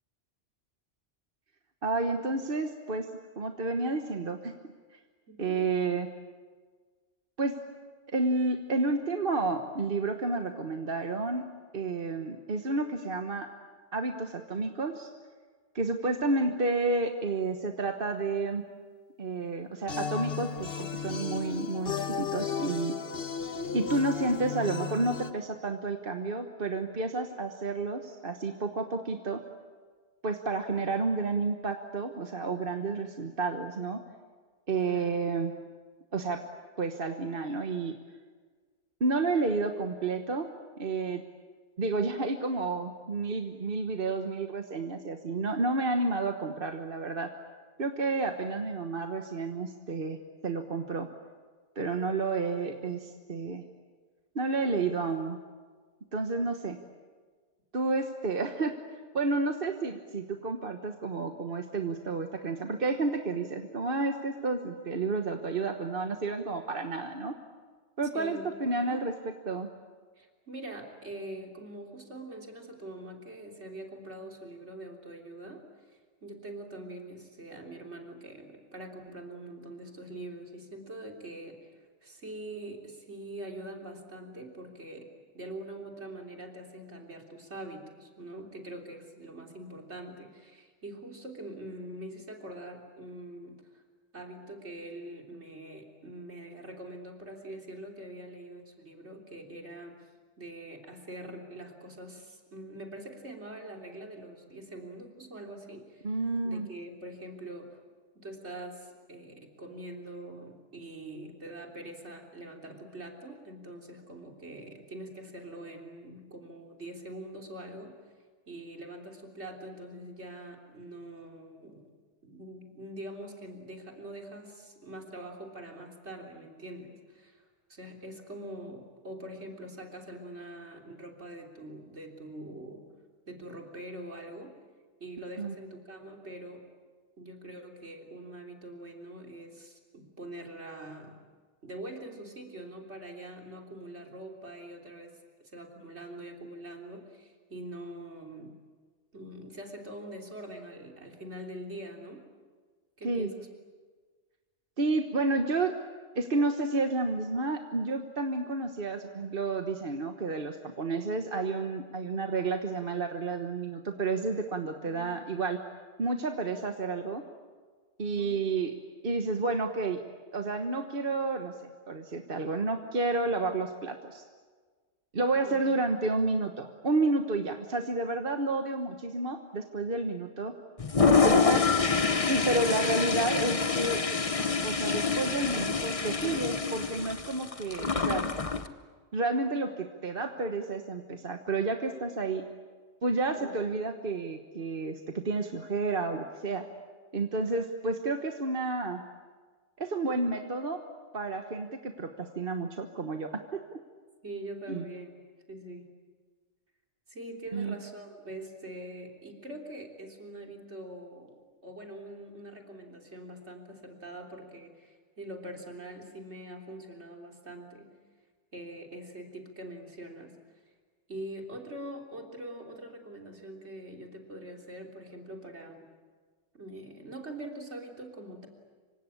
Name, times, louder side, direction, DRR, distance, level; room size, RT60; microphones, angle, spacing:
voice 1, 1.8-3.1 3.4-4.5 5.4-6.1 7.4-7.6 8.1-11.5 11.7-13.5 13.9-15.1 15.7-18.6 19.2-23.0 23.7-29.4 30.2-34.0 34.7-35.5 36.1-36.4 36.8-38.0 39.0-40.5 40.8-41.2 41.8-47.3 47.8-50.2 50.4-51.1 51.7-53.6 54.3-55.4 56.1-56.8 57.7-58.7 59.1-67.4 68.0-69.1 69.4-69.7 106.0-106.7 135.4-135.5 153.0-153.3 154.8-155.7 156.1-165.6 166.0-167.2 168.0-168.7 169.0-170.0 170.3-171.5 171.9-174.2 175.1-180.5 180.9-181.7 182.2-184.0 184.6-188.2 189.1-192.4 193.0-196.6 197.1-199.0 199.8-200.8 201.1-203.4 203.7-203.8 204.7-204.8 207.5-207.7, right 3 dB, 50° right, 5 dB, 1.4 m, -30 dB
voice 2, 5.3-5.6 16.1-16.5 34.8-35.2 54.6-54.9 68.1-68.5 68.7-69.0 70.2-85.1 85.3-93.8 94.1-100.1 100.4-106.2 106.4-107.8 108.2-117.9 118.5-121.9 122.2-132.9 133.3-134.5 135.0-136.7 137.2-141.2 141.6-145.2 145.4-148.5 149.1-152.2 153.0-153.5 164.9-165.1 168.1-168.4 175.4-175.7 193.4-193.6 204.2-205.2 205.5-205.9 207.1-217.9 218.5-220.4 220.7-220.8 221.1-225.9 226.5-228.5, right 1 dB, 70° right, 2 dB, 3.7 m, -44 dB
sound 1, 19.9-25.3, left 6 dB, 55° left, 1.4 m, -34 dB
Toilet flush, 180.8-188.7, left 4 dB, 30° left, 1.1 m, -26 dB
26.5 x 25.0 x 8.6 m, 1.5 s
omnidirectional pair, 1.2 m